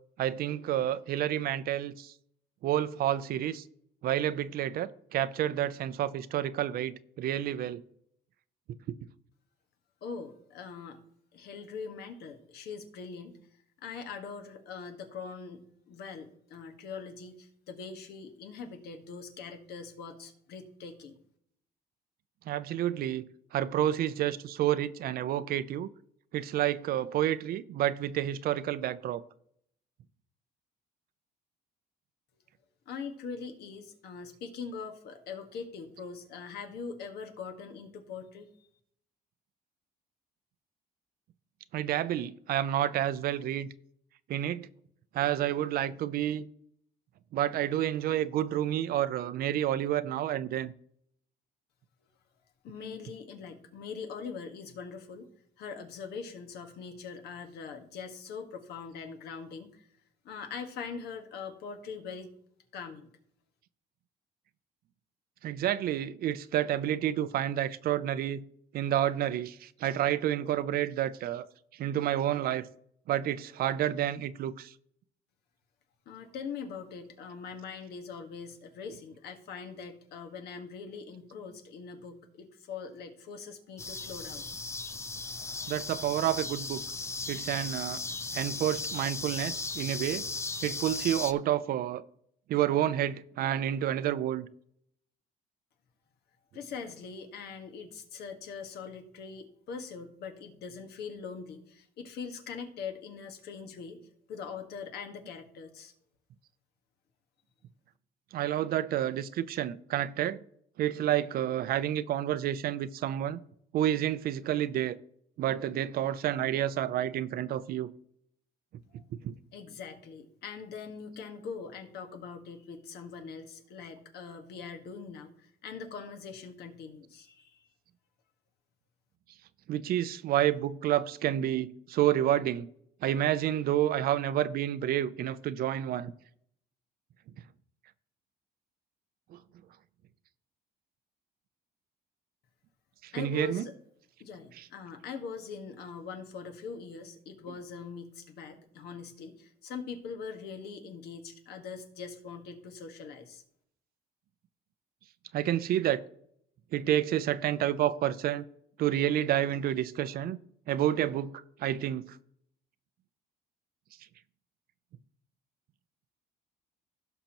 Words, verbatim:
I think uh, Hilary Mantel's Wolf Hall series, while a bit later, captured that sense of historical weight really well. Oh, uh, Hilary Mantel, she is brilliant. I adore uh, the Cromwell uh, trilogy. The way she inhabited those characters was breathtaking. Absolutely, her prose is just so rich and evocative. It's like uh, poetry, but with a historical backdrop. Uh, it really is. Uh, speaking of evocative prose, uh, have you ever gotten into poetry? I dabble. I am not as well read in it as I would like to be, but I do enjoy a good Rumi or uh, Mary Oliver now and then. Mary, like Mary Oliver, is wonderful. Her observations of nature are uh, just so profound and grounding. Uh, I find her uh, poetry very calming. Exactly, it's that ability to find the extraordinary in the ordinary. I try to incorporate that uh, into my own life, but it's harder than it looks. Uh, tell me about it. Uh, my mind is always racing. I find that uh, when I'm really engrossed in a book, it for, like forces me to slow down. That's the power of a good book. It's an uh, enforced mindfulness in a way. It pulls you out of uh, your own head and into another world. Precisely, and it's such a solitary pursuit, but it doesn't feel lonely. It feels connected in a strange way to the author and the characters. I love that uh, description, connected. It's like uh, having a conversation with someone who isn't physically there, but their thoughts and ideas are right in front of you. Exactly. And then you can go and talk about it with someone else, like uh, we are doing now, and the conversation continues. Which is why book clubs can be so rewarding. I imagine, though I have never been brave enough to join one. Can I you hear was, me? yeah, yeah. Uh, I was in uh, one for a few years. It was a mixed bag, honestly. Some people were really engaged, others just wanted to socialize. I can see that it takes a certain type of person to really dive into a discussion about a book, I think.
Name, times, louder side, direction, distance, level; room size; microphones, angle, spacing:
voice 1, 0.2-2.1 2.6-3.6 4.0-7.8 8.9-9.0 22.5-23.2 23.5-25.9 26.3-29.2 41.7-43.7 44.3-44.7 45.1-46.5 47.3-50.7 65.4-68.4 68.7-71.5 71.8-72.7 73.1-74.7 85.7-86.8 87.3-88.0 88.3-90.2 90.6-92.0 92.5-94.4 108.3-110.4 110.8-113.4 113.7-114.9 115.4-117.9 119.2-119.3 129.7-132.7 133.0-136.1 139.3-139.4 143.0-143.7 144.6-144.7 155.3-156.0 156.7-158.4 158.8-160.4 160.7-161.3 161.6-162.2, right 12 dB, 65° right, 0.6 m, -29 dB
voice 2, 10.0-11.0 11.3-13.4 13.8-21.1 32.8-38.7 52.6-55.3 55.6-59.9 60.2-62.3 62.7-63.1 76.0-84.5 96.5-104.0 104.3-105.9 119.5-127.7 143.1-143.7 144.2-153.4, left 5 dB, 75° left, 1.6 m, -42 dB
sound 1, 83.8-91.3, left 3 dB, 15° left, 0.5 m, -37 dB
16.5 x 5.8 x 3.0 m
cardioid pair, 110°, 17 cm